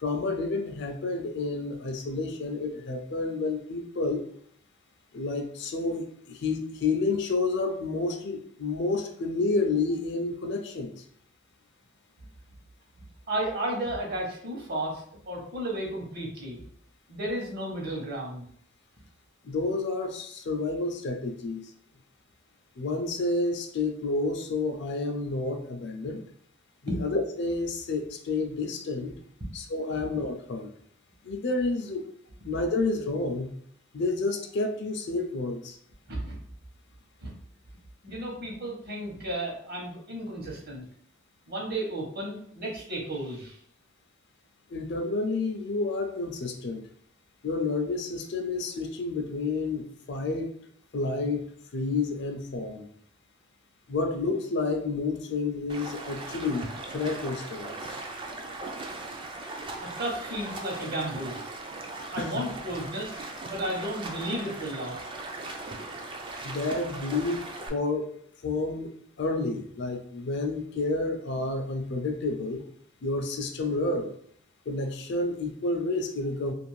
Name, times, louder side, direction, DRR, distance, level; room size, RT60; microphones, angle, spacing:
voice 1, 0.0-4.3 5.1-11.0 19.4-21.6 22.8-26.2 26.8-29.1 29.5-30.7 31.2-32.1 32.4-33.5 33.9-35.8 44.7-46.8 47.4-50.6 50.9-52.8 53.9-56.7 56.9-58.0 62.2-62.3 66.4-67.4 67.7-68.1 68.4-72.6 73.0-74.1 74.7-76.5, left 3 dB, 60° left, 5 dB, 0.4 m, -30 dB
voice 2, 13.0-16.6 17.1-18.4 26.9-27.0 36.1-36.4 37.2-37.3 38.0-40.9 41.5-43.6 59.8-61.4 62.1-65.0, right 1 dB, 50° right, -2 dB, 0.9 m, -33 dB
Stream, 55.7-67.7, right 2 dB, 25° right, 0.3 m, -39 dB
2.5 x 2.5 x 3.1 m, 0.64 s
head